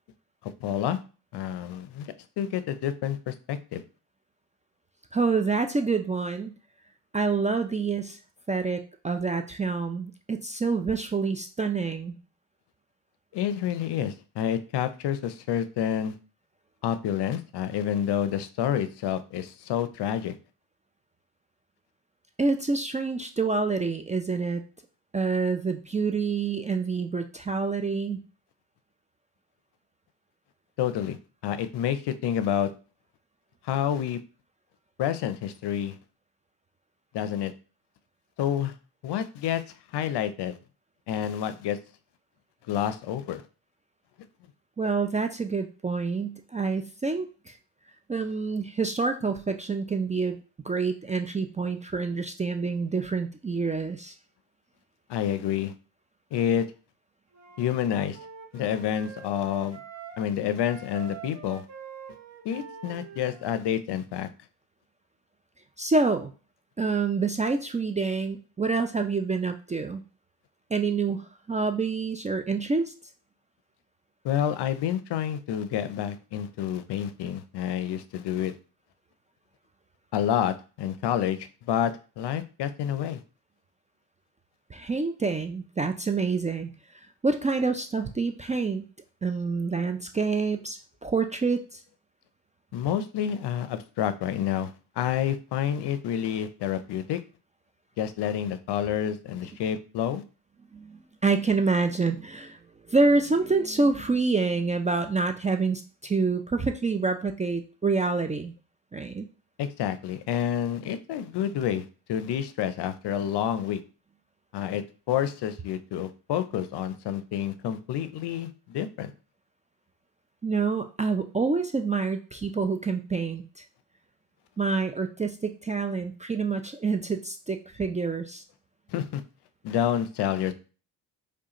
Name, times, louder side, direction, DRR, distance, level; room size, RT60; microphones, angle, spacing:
voice 1, 0.4-1.0 1.3-3.8 13.3-16.1 16.8-20.3 30.8-31.2 31.4-32.7 33.6-34.2 35.0-35.9 37.1-37.5 38.4-38.7 39.0-39.6 39.9-40.6 41.1-41.8 42.7-43.4 55.1-55.7 56.3-56.7 57.6-58.2 58.5-59.8 60.2-61.7 62.4-64.3 74.2-78.5 80.1-83.2 92.7-97.2 98.0-100.2 109.6-113.8 114.5-119.1 128.9-129.2 129.6-130.5, left 10 dB, 60° left, 11 dB, 0.6 m, -29 dB
voice 2, 5.1-6.6 7.1-8.2 8.5-12.2 22.4-24.6 25.1-28.2 44.8-47.6 48.1-50.4 50.6-54.1 65.8-66.3 66.8-70.0 70.7-72.9 84.7-86.7 87.2-88.9 89.2-91.8 100.7-102.6 102.9-108.5 108.9-109.3 120.4-123.6 124.6-128.4, right 4 dB, 15° right, 6 dB, 0.3 m, -27 dB
Wind instrument woodwind instrument, 57.3-60.3 60.5-63.7, right 7 dB, 35° right, 0.9 m, -45 dB
4.7 x 2.3 x 2.9 m, 0.36 s
hypercardioid pair, 50°, 47 cm